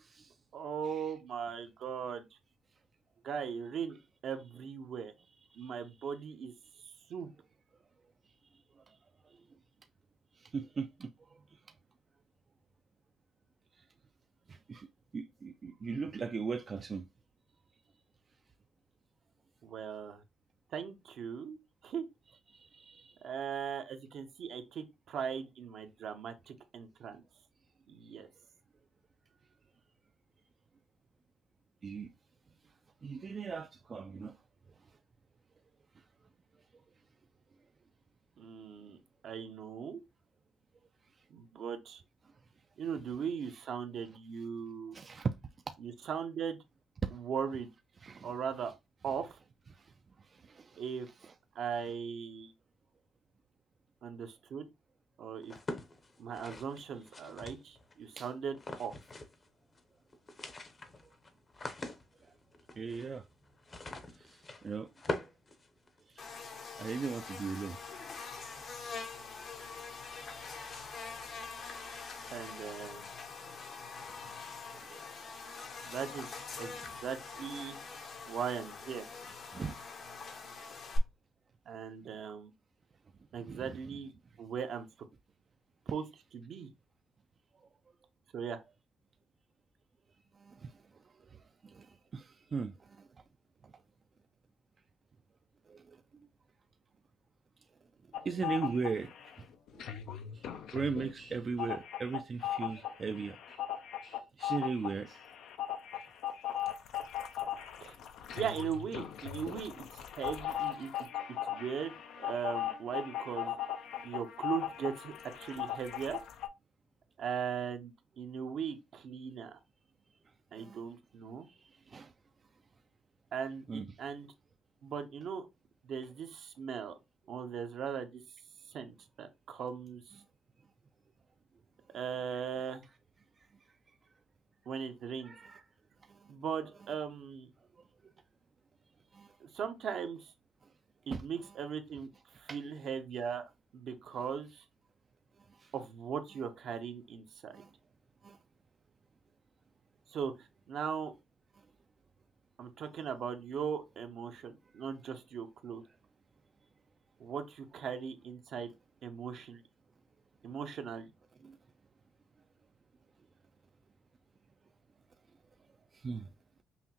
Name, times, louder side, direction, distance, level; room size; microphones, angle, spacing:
voice 1, 0.0-0.4 0.9-1.1 5.5-5.7 8.8-9.0 9.2-9.4 10.3-11.1 11.5-11.6 13.8-13.9 14.5-14.9 15.1-17.1 22.5-23.2 31.8-32.1 33.0-34.4 44.9-45.4 45.7-45.8 47.0-47.2 48.0-48.3 49.7-49.9 50.2-50.8 51.2-51.3 58.2-58.3 61.0-61.1 61.8-61.9 62.2-62.3 62.7-63.3 64.1-64.9 66.1-66.4 66.8-67.8 73.4-73.5 74.2-75.2 76.6-76.9 77.9-78.1 79.5-79.8 80.2-80.3 83.4-83.8 90.3-93.1 93.6-93.7 95.7-96.0 98.2-99.5 99.7-99.8 100.3-100.5 100.7-105.2 105.9-106.1 115.4-115.5 120.6-120.8 121.5-122.1 123.7-123.9 133.4-133.5 135.2-135.6 136.0-136.3 138.0-138.1 139.1-139.4 141.1-141.2 141.5-141.6 142.5-142.6 145.4-145.7 147.5-147.7 148.2-148.4 151.6-151.7 161.4-161.6 165.9-166.3, right 5 dB, 40° right, 0.3 m, -40 dB
voice 2, 0.5-2.3 3.2-5.1 5.6-6.5 6.8-7.3 19.6-20.2 20.7-21.6 21.8-22.1 23.2-27.2 27.9-28.3 38.4-39.0 39.2-40.0 41.3-42.0 42.8-45.0 45.8-46.6 47.1-47.7 48.2-48.7 49.0-49.4 50.8-51.1 51.5-52.5 54.0-54.7 55.2-55.6 56.2-58.9 72.3-73.0 75.8-76.3 76.6-76.7 77.0-77.8 78.3-79.1 81.7-82.5 83.3-84.1 84.4-84.9 85.9-86.0 86.3-86.7 88.3-88.6 107.8-108.0 108.3-110.9 111.5-113.6 114.0-116.2 117.2-119.6 120.5-121.5 123.3-124.3 124.8-125.5 125.8-126.9 127.3-128.2 128.7-130.2 131.9-132.8 134.7-135.3 136.3-137.5 139.4-140.3 141.1-142.1 142.4-143.4 143.7-144.6 145.7-147.6 150.1-151.1 152.6-155.8 157.2-158.7 159.0-159.6 160.4-161.1, right 7 dB, 70° right, 0.7 m, -39 dB
sound 1, 55.4-57.9 58.5-59.5 59.7-59.8 60.1-66.3, left 2 dB, 35° left, 0.7 m, -44 dB
Buzz, 66.2-81.0, left 4 dB, 60° left, 0.9 m, -45 dB
sound 2, 98.1-99.3 99.7-116.5, left 11 dB, 80° left, 0.5 m, -38 dB
5.6 x 2.1 x 2.9 m
cardioid pair, 90°, 0 cm